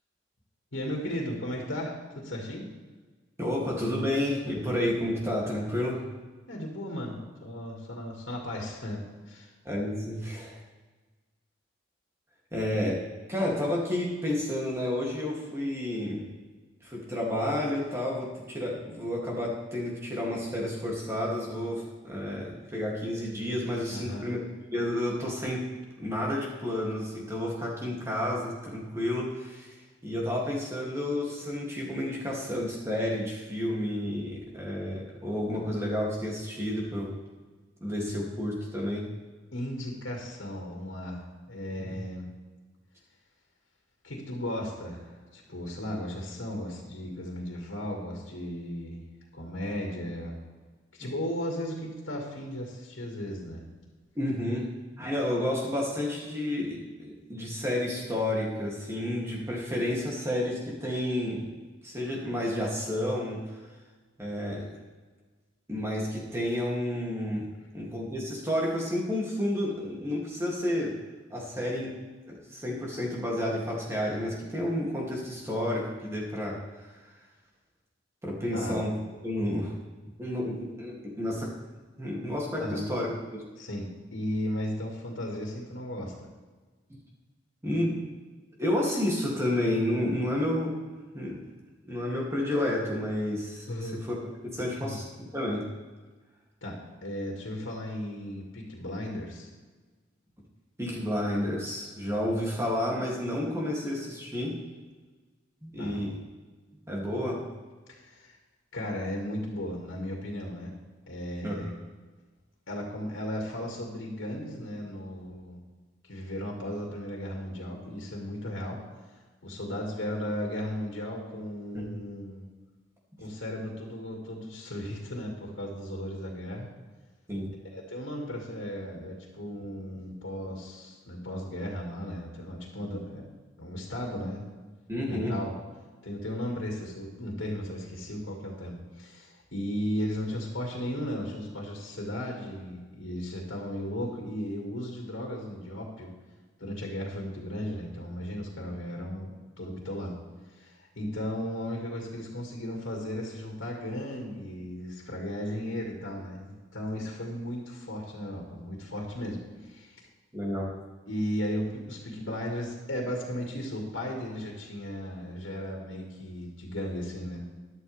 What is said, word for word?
E aí, meu querido, como é que tá? Tudo certinho? Opa, tudo bem? E por aí, como que tá? Tranquilo? É, de boa, mano. Só, só na, só na paz. Aí, sim. É, cara, eu tava aqui pensando, né? Hoje eu fui, fui pro trabalho e tal, vou, ter que tirar, vou acabar tendo que tirar umas férias forçadas, vou é, pegar quinze dias, mas os cinco Aham. primeiros dias eu tô sem nada de planos, então eu vou ficar aqui em casa, tranquilo. E eu tava pensando se você não tinha como indicação de série, de filme, é, ou alguma coisa legal que você tenha assistido pra eu ver se eu curto também. Indicação, vamos lá. É, o que que tu gosta? Tipo, sei lá, gosta de ação, gosta de coisa medieval, gosta de comédia. Que, tipo, ou às vezes o que que tu tá afim de assistir às vezes, né? Uhum. Não, eu gosto bastante de, de série histórica, assim, de preferência séries que tem, que seja mais de ação, mas que tenham um, um contexto histórico, assim, com um fundo, não precisa ser a série cem por cento baseada em fatos reais, mas que tenha um contexto histórico que dê para para pensar Ah, um pouco no, no, nessa, no aspecto aham. histórico. Sim. E, mas então fantasia assim tu não gosta. Hum, Eu assisto também, não, não é meu, não é meu predileto, mas se for interessante, posso assistir também. Tá, é, deixa eu falar em Peaky Blinders. Peaky Blinders, já ouvi falar, mas não comecei a assistir e Aham. é boa. Cara, é muito boa, na minha opinião, né? É, Uhum. ela, com- ela fala sobre gangues, né, no, que viveram após a Primeira Guerra Mundial, e isso é muito real. Os soldados vieram da Guerra Mundial com, com o cérebro todo, todo destruído, né, por causa dos horrores da guerra. Sim. É, tem um nome para ser, é, é tipo um pós, né, pós-guerra lá, né? Tem uma- tipo uma, do- é, é um estado, né, Uhum. mental. Tem, tem um nome para isso, um termo, só esqueci qual que é o termo. E eles não tinham suporte nenhum, né? Não tinham suporte da sociedade, e, e eles já estavam meio loucos. E o uso de drogas, né, de ópio, durante a guerra foi muito grande, né? Então, imagina, os caras vieram todo bitolado. Então, a única coisa que eles conseguiram fazer é se juntar a gangues pra ganhar dinheiro e tal, né? Então, isso foi muito forte na Europa, muito forte mesmo. Legal. E aí, o Pe- os Peaky Blinders é basicamente isso. O pai dele já tinha, já era meio que de gangue, assim, né?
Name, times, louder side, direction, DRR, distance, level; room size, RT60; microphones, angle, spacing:
voice 1, 0.7-2.7 6.5-7.2 7.4-9.5 23.9-24.3 39.5-42.3 44.0-49.0 49.3-50.4 50.9-53.6 78.5-78.8 82.6-82.9 83.6-86.3 93.7-94.0 94.6-95.0 96.6-99.5 105.8-106.1 107.9-108.4 108.7-110.7 111.1-111.7 112.7-115.6 116.0-118.8 119.4-122.4 123.2-126.7 127.7-133.2 133.6-134.4 135.1-135.5 136.0-146.1 146.6-149.3 149.6-150.2 150.5-160.0 161.1-167.4, left 1 dB, 80° left, 0 dB, 2.3 m, -35 dB
voice 2, 3.4-6.0 9.6-10.6 12.5-13.0 13.3-16.2 16.8-24.4 24.7-25.6 26.0-29.8 30.0-37.1 37.8-39.0 41.8-41.9 54.1-54.7 55.0-61.5 61.8-63.4 64.2-64.7 65.7-67.4 67.7-70.9 71.3-71.9 72.3-76.5 78.2-78.9 79.2-79.7 80.2-81.5 82.0-83.4 87.6-87.9 88.6-90.7 91.1-91.4 91.9-94.1 94.5-95.0 95.3-95.6 100.8-104.5 105.6-106.2 106.9-107.4 111.4-111.6 121.7-121.8 127.3-127.5 134.9-135.3 160.3-160.7, left 1 dB, 15° right, -3 dB, 2.8 m, -30 dB
13.0 x 11.0 x 3.6 m, 1.3 s
head